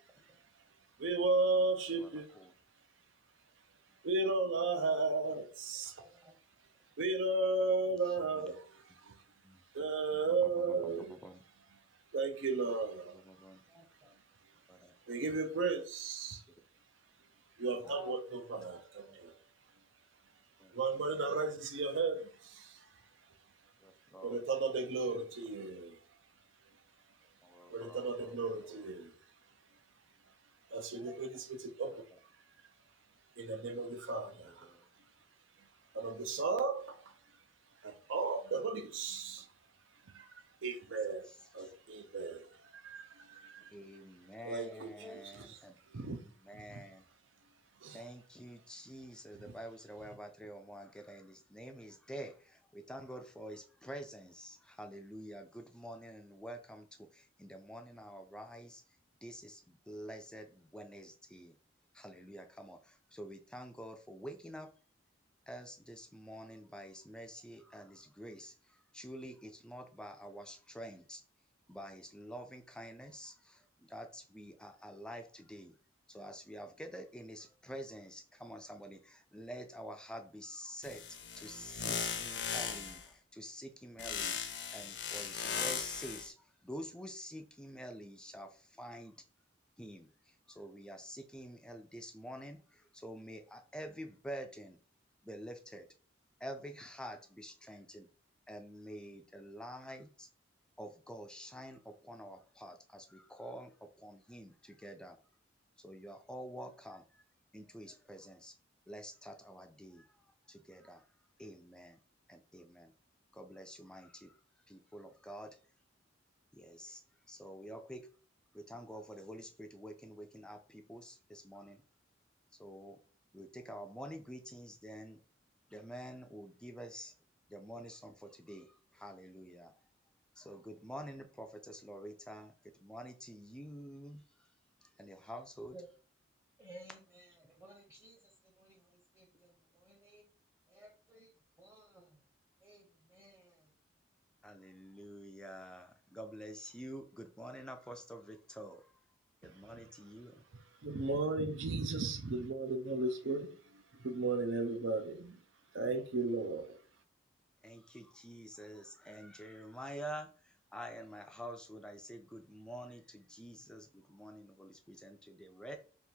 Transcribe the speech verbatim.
We worship you with all our hearts, with all our hearts. Thank you, Lord. We give you praise. You have done what no man can do. One morning that rises in your heavens, we return all the glory to you. We return all the glory to you. As you make this meeting open, in the name of the Father, and of the Son, and of the Holy Ghost. Amen and amen. Amen. Thank you, Jesus. Amen. Thank you, Jesus. The Bible said, wherever three or more gather in His name is there. We thank God for His presence. Hallelujah. Good morning and welcome to In the Morning Our Rise. This is Blessed Wednesday. Hallelujah. Come on. So we thank God for waking up us this morning by His mercy and His grace. Truly, it's not by our strength, by His loving kindness that we are alive today. So as we have gathered in His presence, come on somebody, let our heart be set to seek Him early, to seek Him early. And for His word says, those who seek Him early shall find Him. So we are seeking Him early this morning. So may every burden be lifted, every heart be strengthened, and may the light of God shine upon our path as we call upon Him together. So you are all welcome into His presence. Let's start our day together. Amen and amen. God bless you, mighty people of God. Yes. So we are quick. We thank God for the Holy Spirit waking, waking up peoples this morning. So we'll take our morning greetings. Then the man will give us the morning song for today. Hallelujah. So good morning, Prophetess Loretta. Good morning to you and your household. Amen. Good morning, Jesus. Good morning, Holy Spirit. Good morning, everyone. Amen. Hallelujah. God bless you. Good morning, Apostle Victor. Good morning to you. Good morning, Jesus. Good morning, Holy Spirit. Good morning, everybody. Thank you, Lord. Thank you, Jesus. And Jeremiah, I and my household, I say good morning to Jesus, good morning, Holy Spirit, and to the red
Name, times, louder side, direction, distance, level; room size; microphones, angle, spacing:
voice 1, 1.0-2.3 4.0-6.0 7.0-9.2 9.7-11.1 12.1-13.2 15.1-16.4 17.6-19.4 20.7-22.9 24.2-26.0 27.7-29.2 30.7-32.3 33.4-34.7 35.6-35.7 35.9-37.1 37.8-39.5 40.0-41.3 41.5-43.8 44.4-44.9 45.9-46.2 46.5-46.8 47.8-48.0 49.5-49.6 150.8-155.4 155.7-156.8, right 3 dB, 80° right, 0.6 m, -35 dB
voice 2, 6.0-6.4 13.7-14.1 17.8-18.1 30.9-31.1 44.7-45.6 135.7-135.8 136.6-140.2 140.7-141.3 141.6-142.2 142.6-143.7, equal, 15° right, 0.7 m, -55 dB
voice 3, 10.1-11.4 13.1-13.6 14.7-14.9 15.2-15.3 17.7-17.8 19.1-19.2 20.6-20.8 22.1-22.2 23.8-24.4 27.4-28.9 34.4-34.9 41.3-41.7 43.7-47.0 47.9-58.8 59.2-61.6 61.9-64.7 65.5-71.2 71.7-75.7 76.1-81.0 81.3-89.2 89.8-94.8 95.2-95.9 96.4-98.1 98.5-100.3 100.8-105.2 105.8-107.2 107.5-108.5 108.9-111.0 111.4-112.0 112.3-112.9 113.3-114.4 114.7-115.6 116.5-117.0 117.3-118.1 118.5-121.8 122.6-123.0 123.3-125.2 125.7-127.1 127.5-129.7 130.4-132.5 132.8-134.5 134.8-135.8 144.4-148.9 149.4-150.4 157.6-165.8, equal, 5° left, 0.3 m, -48 dB
sound 1, 80.8-83.1 84.0-86.3, left 7 dB, 60° left, 0.6 m, -38 dB
3.5 x 2.5 x 4.4 m
head